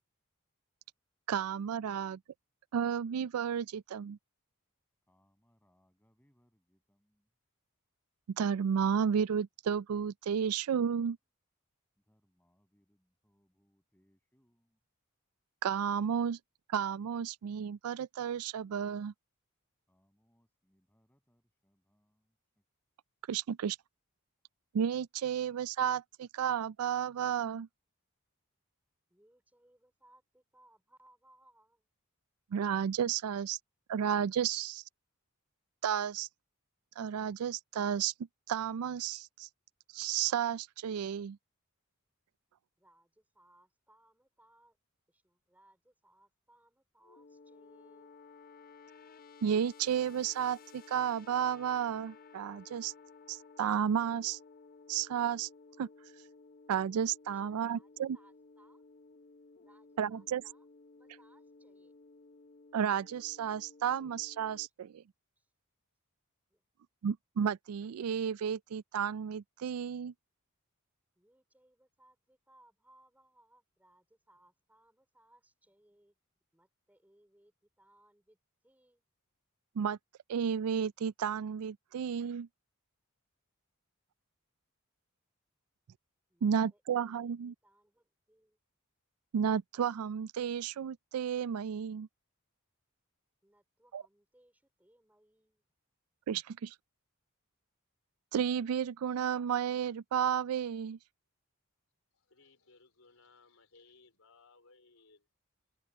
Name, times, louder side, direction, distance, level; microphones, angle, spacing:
voice 1, 1.3-2.2 2.7-4.2 8.4-11.2 15.6-16.4 16.7-19.1 23.3-23.8 24.7-27.7 32.5-33.6 33.9-34.8 35.8-36.3 37.0-38.1 38.5-39.5 39.9-41.4 49.4-52.9 53.3-54.4 54.9-55.5 55.8-55.9 56.7-58.2 60.0-60.4 62.7-65.0 67.0-70.1 79.8-80.0 80.3-82.5 86.4-87.5 89.3-92.1 93.9-94.0 96.3-96.7 98.3-101.0, right 8 dB, 85° right, 0.4 m, -32 dB
voice 2, 5.1-7.3 12.0-14.8 19.9-22.4, equal, 10° left, 6.8 m, -74 dB
voice 3, 29.1-31.9 42.8-44.8 45.1-48.1 57.3-58.8 59.6-60.7 60.9-61.9 65.4-65.5 66.5-66.6 71.1-76.2 76.5-79.0 86.3-87.3 87.6-88.6 93.4-95.6, right 1 dB, 10° right, 4.3 m, -67 dB
sound 1, 47.0-64.7, left 4 dB, 40° left, 0.7 m, -56 dB
voice 4, 102.1-105.3, left 3 dB, 70° left, 4.4 m, -62 dB
head